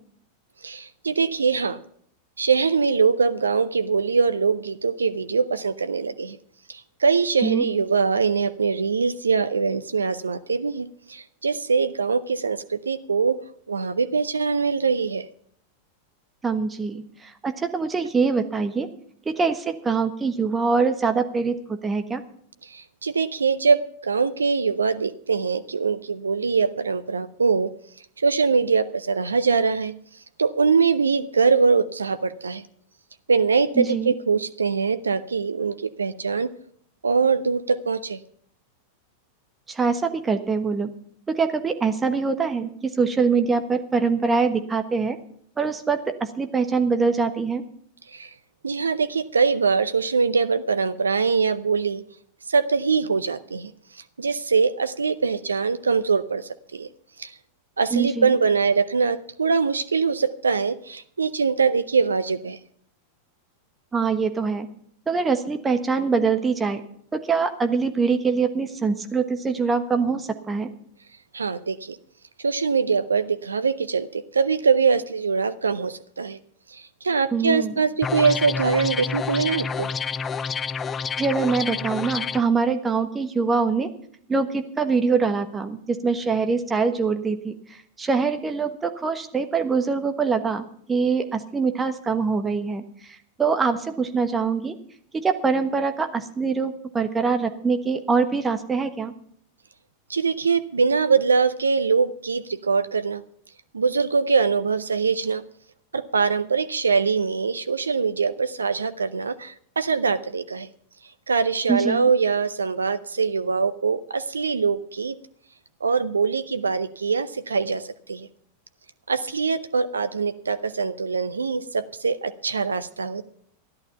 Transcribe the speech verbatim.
जी देखिए, हाँ, शहर में लोग अब गाँव की बोली और लोकगीतों के वीडियो पसंद करने लगे हैं। कई शहरी हुँ। युवा इन्हें अपने रील्स या इवेंट्स में आज़माते भी हैं, जिससे गाँव की संस्कृति को वहाँ भी पहचान मिल रही है। समझी। अच्छा तो मुझे ये बताइए कि क्या इससे गाँव के युवा और ज़्यादा प्रेरित होते हैं क्या? जी देखिए, जब गाँव के युवा देखते हैं कि उनकी बोली या परंपरा को सोशल मीडिया पर सराहा जा रहा है, तो उनमें भी गर्व और उत्साह बढ़ता है। वे नए जी। तरीके खोजते हैं ताकि उनकी पहचान और दूर तक पहुँचे। अच्छा ऐसा भी करते हैं वो लोग। तो क्या कभी ऐसा भी होता है कि सोशल मीडिया पर परंपराएँ दिखाते हैं और उस वक़्त असली पहचान बदल जाती है? जी हाँ, देखिए कई बार सोशल मीडिया पर परंपराएं या बोली सतही हो जाती हैं, जिससे असली पहचान कमज़ोर पड़ सकती है। जी। असलीपन बनाए रखना थोड़ा मुश्किल हो सकता है, ये चिंता देखिए वाजिब है। हाँ, ये तो है। तो अगर असली पहचान बदलती जाए, तो क्या अगली पीढ़ी के लिए अपनी संस्कृति से जुड़ाव कम हो सकता है? हाँ, देखिए सोशल मीडिया पर दिखावे के चलते कभी-कभी असली जुड़ाव कम हो सकता है। क्या आपके हुँ। आसपास भी कोई ऐसा उदाहरण देखने को मिला है? जी, अगर मैं बताऊँ ना, तो हमारे गाँव के युवाओं ने लोकगीत का वीडियो डाला था, जिसमें शहरी स्टाइल जोड़ दी थी। शहर के लोग तो खुश थे, पर बुजुर्गों को लगा कि असली मिठास कम हो गई है। तो आपसे पूछना चाहूँगी कि क्या परंपरा का असली रूप बरकरार रखने के और भी रास्ते हैं क्या? जी देखिए, बिना बदलाव के लोकगीत रिकॉर्ड करना, बुजुर्गों के अनुभव सहेजना और पारंपरिक शैली में सोशल मीडिया पर साझा करना असरदार तरीका है। जी। कार्यशालाओं या संवाद से युवाओं को असली लोकगीत और बोली की बारीकियां सिखाई जा सकती है। असलियत और आधुनिकता का संतुलन ही सबसे अच्छा रास्ता हो।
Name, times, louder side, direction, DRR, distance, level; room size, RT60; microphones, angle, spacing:
voice 1, 0.6-1.8 2.4-6.4 6.7-13.4 13.7-15.3 22.6-27.7 28.2-29.9 30.4-32.6 33.3-36.5 37.0-38.2 48.1-48.3 48.6-52.0 52.5-53.7 54.2-56.9 57.2-57.3 57.8-62.6 71.3-72.0 72.4-76.4 76.7-79.9 100.1-103.2 103.7-105.4 105.9-110.7 111.3-115.2 115.8-117.8 118.1-118.3 119.1-123.2, right 5 dB, 75° right, 13 dB, 0.6 m, -23 dB
voice 2, 16.4-18.9 19.2-21.5 21.8-22.2 33.8-34.1 39.7-40.9 41.3-45.2 45.6-47.6 57.9-58.4 63.9-64.7 65.1-66.8 67.1-70.7 77.3-77.8 81.2-83.9 84.3-94.7 95.1-99.1 111.7-112.1, right 5 dB, 15° right, 7 dB, 1.3 m, -24 dB
sound 1, 78.0-82.4, left 5 dB, 20° left, 0.4 m, -28 dB
13.5 x 11.5 x 5.7 m, 0.62 s
figure-of-eight pair, 90°, 0 cm